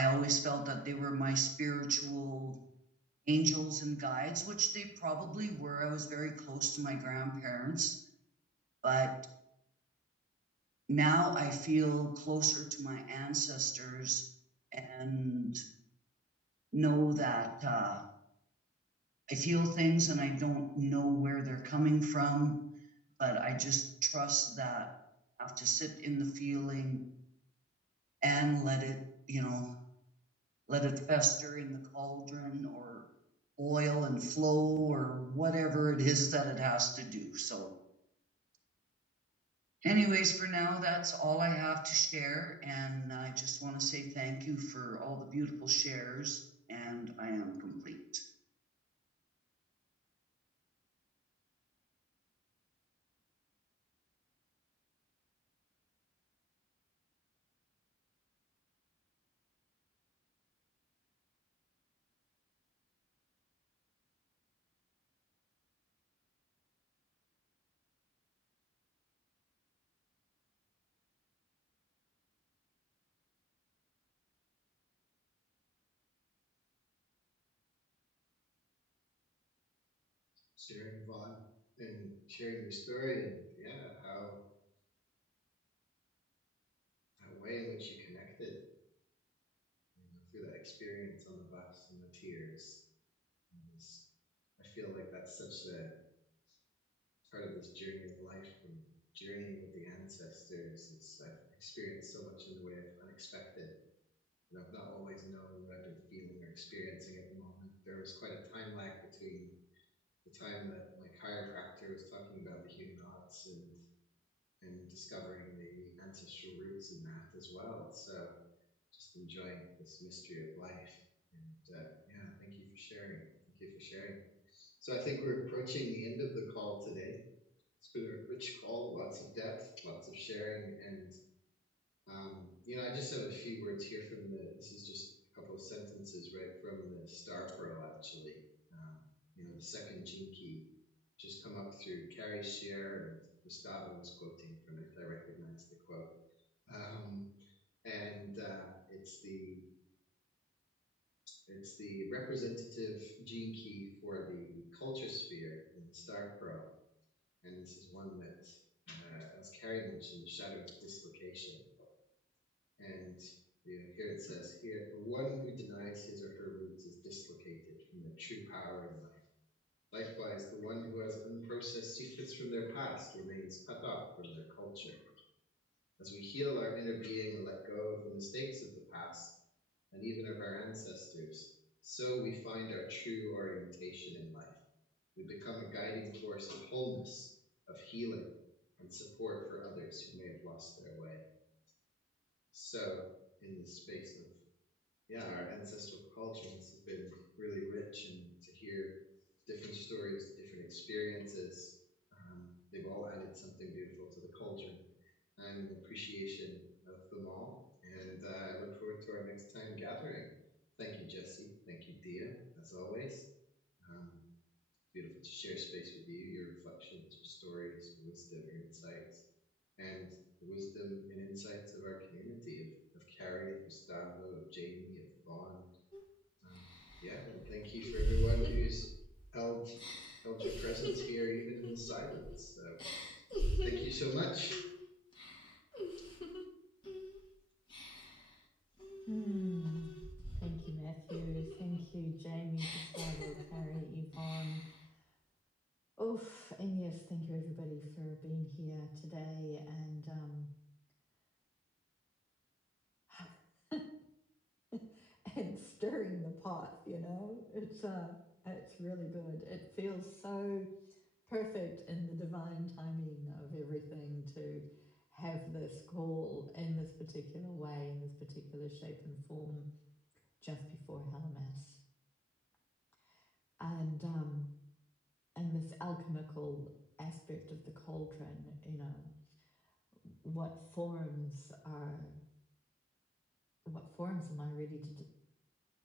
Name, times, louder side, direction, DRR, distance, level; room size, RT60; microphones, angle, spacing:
voice 1, 0.0-2.6 3.3-7.9 8.8-9.1 10.9-14.2 14.7-15.6 16.7-18.0 19.3-22.6 23.2-24.9 25.4-27.0 28.2-29.0 29.3-29.7 30.7-33.0 33.6-37.7 39.8-46.4 46.7-48.2, right 3 dB, 45° right, 5 dB, 1.0 m, -33 dB
voice 2, 80.6-81.4 81.8-84.4 87.2-88.6 90.0-92.8 93.5-94.0 94.6-95.9 97.3-98.8 99.1-103.7 104.5-109.5 110.3-113.7 114.6-118.3 118.9-121.0 121.3-123.2 123.6-124.2 124.5-127.2 127.8-131.2 132.1-138.4 138.7-139.1 139.4-140.6 141.2-143.2 143.4-146.1 146.7-147.2 147.8-149.6 151.3-156.7 157.4-158.6 158.9-161.6 162.8-163.3 163.6-169.2 169.9-175.0 176.0-179.3 179.9-181.5 181.8-184.5 185.2-187.3 187.7-188.3 188.8-191.2 192.5-193.1 193.4-194.3 195.1-198.9 199.5-201.7 202.1-204.8 205.4-207.5 207.8-210.3 210.8-213.2 213.8-214.2 214.9-219.2 219.8-225.6 226.4-226.7 227.0-228.9 229.3-229.8 230.2-232.8 233.6-234.7, left 1 dB, 85° left, -7 dB, 1.8 m, -45 dB
sound 1, 225.9-226.0 226.5-229.3 229.8-232.4 232.8-234.0 234.5-234.8 235.1-236.4 236.8-237.2 237.7-238.3 238.8-240.7 241.1-243.8 244.1-244.8, equal, 25° left, 1.4 m, -40 dB
voice 3, 239.1-239.9 240.4-244.6 246.0-250.5 253.1-253.4 253.7-253.8 254.7-258.2 258.4-261.0 261.3-269.7 270.4-271.8 273.0-273.3 273.6-274.5 275.4-276.7 277.0-279.1 280.0-282.2 283.7-285.0, left 1 dB, 10° left, -1 dB, 0.7 m, -43 dB
11.0 x 7.4 x 2.6 m, 0.78 s
head